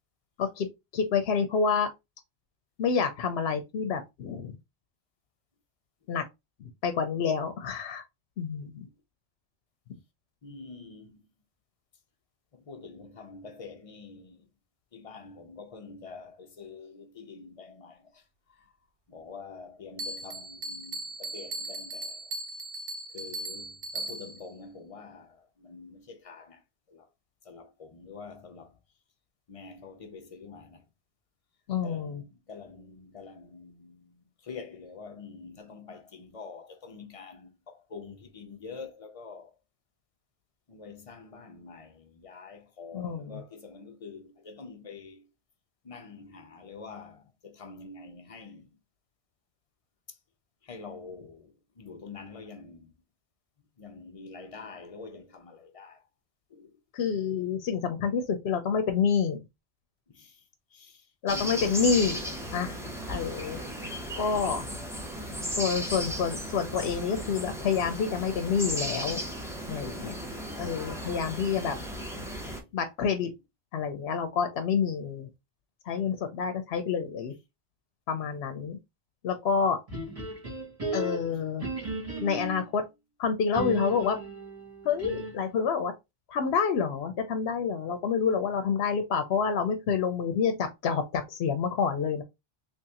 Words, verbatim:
ก็คิดคิดไว้แค่นี้เพราะว่าไม่อยากทำอะไรที่แบบหนักไปกว่านี้แล้วอืมพอพูดถึงทำเกษตรนี่ที่บ้านผมก็เพิ่งจะไปซื้อที่ดินแปลงใหม่บอกว่าเตรียมจะทำเกษตรกันแต่คือถ้าพูดตรงๆนะผมว่ามันไม่ใช่ทางอ่ะสำหรับสำหรับผมหรือว่าสำหรับแม่เขาที่ไปซื้อมานะกำลังกำลังเครียดอยู่เลยว่าถ้าต้องไปจริงก็จะต้องมีการปรับปรุงที่ดินเยอะแล้วก็ต้องไปสร้างบ้านใหม่ย้ายของแล้วก็ที่สำคัญก็คืออาจจะต้องไปนั่งหาเลยว่าจะทำยังไงให้ให้เราอยู่ตรงนั้นแล้วยังยังมีรายได้หรือว่ายังทำอะไรได้คือสิ่งสำคัญที่สุดคือเราต้องไม่เป็นหนี้เราต้องไม่เป็นหนี้นะเออก็ส่วนส่วนส่วนส่วนตัวเองนี่คือแบบพยายามที่จะไม่เป็นหนี้อยู่แล้วอะไรอย่างเงี้ยเออพยายามที่จะแบบบัตรเครดิตอะไรอย่างเงี้ยเราก็จะไม่มีใช้เงินสดได้ก็ใช้ไปเลยประมาณนั้นแล้วก็เออในอนาคตความจริงแล้วเขาบอกว่าเฮ้ยหลายคนก็บอกว่าทำได้เหรอจะทำได้เหรอเราก็ไม่รู้หรอกว่าเราทำได้หรือเปล่าเพราะว่าเราไม่เคยลงมือที่จะจับจอบจับเสียมมาก่อนเลยนะ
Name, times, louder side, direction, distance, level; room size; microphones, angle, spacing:
voice 1, 0.4-1.9 2.8-4.6 6.1-6.3 6.8-8.0 8.4-8.9 31.7-32.2 42.9-43.4 56.9-59.4 61.2-62.3 62.5-62.8 63.1-63.6 64.1-64.7 65.6-69.2 69.7-70.2 70.5-71.8 72.7-73.3 73.7-75.3 75.8-77.3 78.1-78.8 79.2-79.8 80.9-81.7 82.2-82.9 83.2-84.2 84.8-85.9 86.3-92.2, left 6 dB, 75° left, 0.8 m, -28 dB
voice 2, 8.6-8.9 10.4-11.3 12.5-14.4 14.9-18.7 19.1-22.3 23.1-27.1 27.4-28.8 29.5-30.9 31.8-39.6 40.7-45.3 45.8-48.8 50.1-50.2 50.6-52.9 53.8-56.1 56.5-56.8 60.1-61.7 72.0-72.1 72.5-72.7 81.3-81.4, left 4 dB, 40° left, 0.6 m, -46 dB
Bell, 20.0-24.5, right 2 dB, 65° right, 0.8 m, -38 dB
sound 1, 61.3-72.6, equal, 5° right, 0.7 m, -36 dB
sound 2, 79.9-82.7 83.5-85.5, right 2 dB, 35° right, 1.4 m, -35 dB
3.5 x 3.1 x 2.8 m
omnidirectional pair, 1.1 m